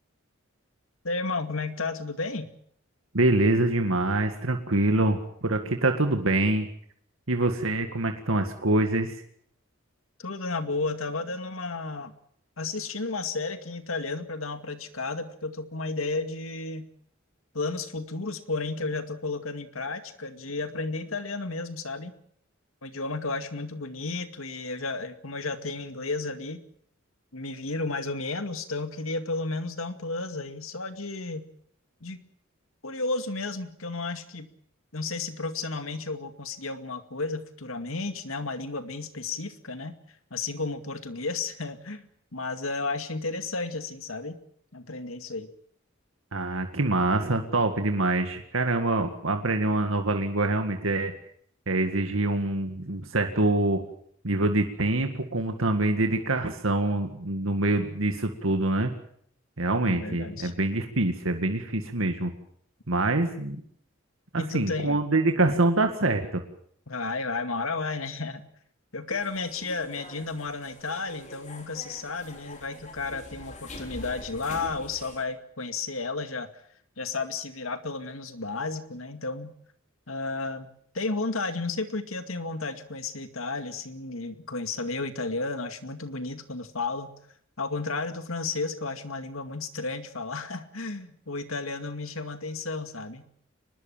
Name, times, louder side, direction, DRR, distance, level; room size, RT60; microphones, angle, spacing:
voice 1, 1.0-2.5 10.2-12.1 12.6-16.9 17.5-22.2 22.8-26.6 27.3-31.5 32.0-32.2 32.8-34.5 34.9-39.9 40.3-44.4 44.7-45.5 59.8-60.5 64.4-65.0 66.9-68.4 68.9-76.5 77.0-79.5 80.1-80.7 80.9-87.1 87.6-93.2, left 3 dB, 90° left, 9 dB, 2.2 m, -33 dB
voice 2, 3.1-6.7 7.3-9.2 46.3-51.1 51.7-53.8 54.2-58.9 59.6-62.3 62.9-63.6 64.3-66.4, right 2 dB, 80° right, 5 dB, 2.0 m, -25 dB
sound 1, 69.1-75.2, left 1 dB, 35° left, 4.2 m, -45 dB
23.5 x 20.5 x 7.4 m, 0.66 s
head